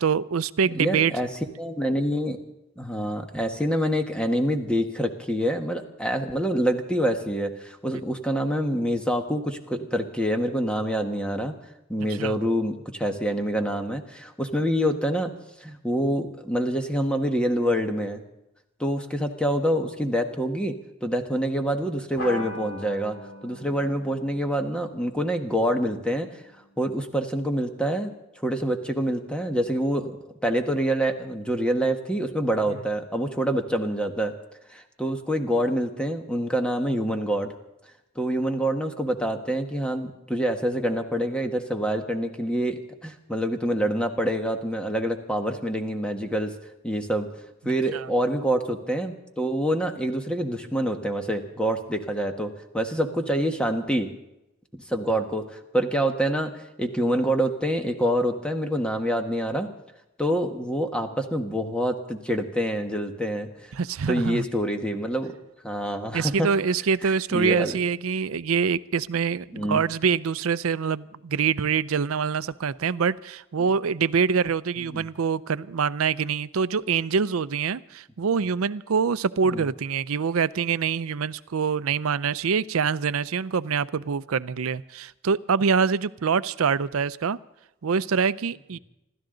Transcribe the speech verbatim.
तो उस पे एक यार डिबेट। ऐसी ना मैंने, हाँ ऐसी ना मैंने एक एनिमी देख रखी है, मतलब ऐ- मतलब लगती वैसी है। उस उसका नाम है मेजाकू कुछ क- करके है, मेरे को नाम याद नहीं आ रहा। अच्छा। मेजोरू कुछ ऐसी एनिमी का नाम है। उसमें भी ये होता है ना, वो मतलब जैसे हम अभी रियल वर्ल्ड में है, तो उसके साथ क्या होगा, उसकी डेथ होगी। तो डेथ होने के बाद वो दूसरे वर्ल्ड में पहुंच जाएगा। तो दूसरे वर्ल्ड में पहुंचने के बाद ना उनको ना एक गॉड मिलते हैं। और उस पर्सन को मिलता है, छोटे से बच्चे को मिलता है, जैसे कि वो पहले तो रियल जो रियल लाइफ थी उसमें बड़ा होता है, अब वो छोटा बच्चा बन जाता है। तो उसको एक गॉड मिलते हैं, उनका नाम है ह्यूमन गॉड। तो ह्यूमन गॉड ना उसको बताते हैं कि हाँ तुझे ऐसे ऐसे करना पड़ेगा इधर सर्वाइव करने के लिए। मतलब कि तुम्हें लड़ना पड़ेगा, तुम्हें अलग अलग पावर्स मिलेंगी, मैजिकल्स, ये सब। फिर अच्छा। और भी गॉड्स होते हैं, तो वो ना एक दूसरे के दुश्मन होते हैं वैसे गॉड्स देखा जाए तो। वैसे सबको चाहिए शांति, सब गॉड को। पर क्या होता है ना, एक ह्यूमन गॉड होते हैं, एक और होता है, मेरे को नाम याद नहीं आ रहा। तो वो आपस में बहुत चिढ़ते हैं, जलते हैं। तो ये अच्छा। स्टोरी थी मतलब। इसकी हाँ। तो इसकी तो स्टोरी ये ऐसी वाली। है कि ये एक इसमें हम्म। गॉड्स भी एक दूसरे से मतलब ग्रीड व्रीड जलना वलना सब करते हैं, बट वो डिबेट कर रहे होते हैं कि ह्यूमन को कर, मारना है कि नहीं। तो जो एंजल्स होती हैं वो ह्यूमन को सपोर्ट हम्म। करती हैं कि वो कहती हैं कि नहीं, ह्यूमंस को नहीं मारना चाहिए, एक चांस देना चाहिए उनको अपने आप को प्रूव करने के लिए। तो अब यहाँ से जो प्लॉट स्टार्ट होता है इसका, वो इस तरह है कि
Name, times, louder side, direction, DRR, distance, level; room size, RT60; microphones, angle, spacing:
voice 1, 0.0-1.2 7.9-8.0 12.1-12.4 47.9-48.1 63.7-64.4 66.1-87.4 87.8-88.8, right 6 dB, 85° right, 16 dB, 0.5 m, -25 dB
voice 2, 0.8-1.3 1.6-2.4 2.8-11.5 11.9-15.3 15.6-18.2 18.8-23.2 23.4-26.3 26.8-28.1 28.4-30.2 30.4-34.3 34.7-37.5 38.1-46.5 46.8-47.3 47.6-54.1 54.7-55.5 55.7-56.5 56.8-59.7 60.2-63.5 64.1-65.3 65.6-66.5 67.3-67.8 69.5-69.8 74.9-75.0 79.5-79.7, equal, 5° left, 5 dB, 1.4 m, -26 dB
sound 1, 22.2-27.1, left 2 dB, 65° left, 6.1 m, -41 dB
27.5 x 13.0 x 3.9 m, 0.92 s
head